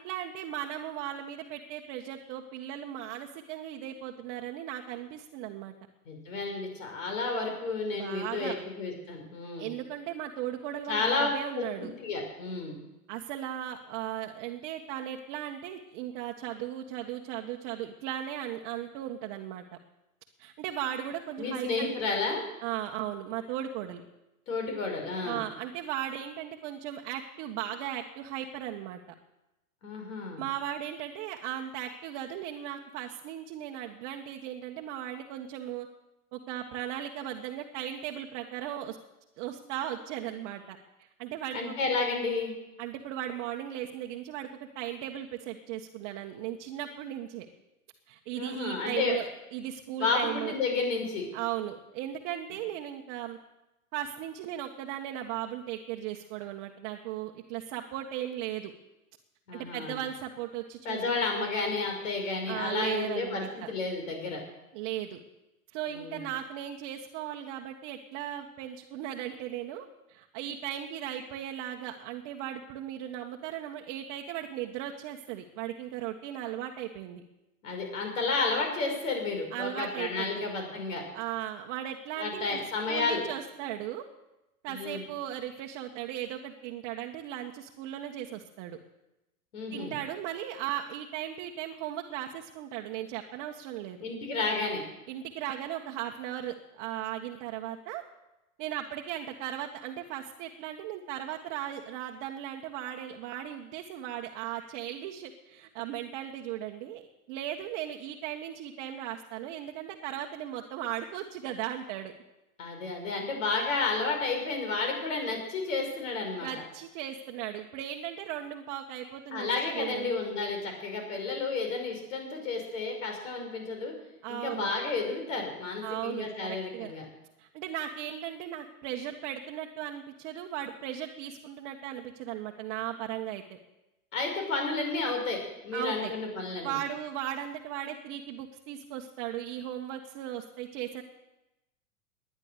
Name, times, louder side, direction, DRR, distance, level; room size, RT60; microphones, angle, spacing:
voice 1, 0.0-5.7 8.0-8.6 9.6-11.9 13.1-19.6 20.4-21.9 22.6-24.0 25.2-29.0 30.4-35.9 36.3-39.0 39.4-40.8 41.2-41.7 42.8-44.5 44.7-47.5 48.1-50.6 51.3-53.4 53.9-58.7 59.5-61.0 61.4-61.5 62.5-63.7 64.7-65.2 65.7-77.2 79.5-80.5 81.1-82.6 82.9-84.0 84.6-88.8 89.7-94.0 95.1-98.0 98.6-112.1 116.4-120.1 124.2-124.7 125.8-126.9 127.4-133.6 135.7-136.1 136.6-141.0, right 11 dB, 35° right, 1 dB, 1.4 m, -37 dB
voice 2, 6.1-9.7 10.9-11.3 11.5-12.8 21.4-22.4 24.5-25.4 29.8-30.4 41.5-42.5 48.3-49.1 50.0-51.3 59.5-60.0 60.9-64.4 65.9-66.2 77.6-81.0 82.2-83.2 84.7-85.0 89.5-90.0 94.0-94.8 112.6-116.5 119.3-123.9 124.3-127.0 134.1-136.8, left 4 dB, 55° left, 3 dB, 5.5 m, -31 dB
19.5 x 10.5 x 6.7 m, 0.96 s
figure-of-eight pair, 100°, 44 cm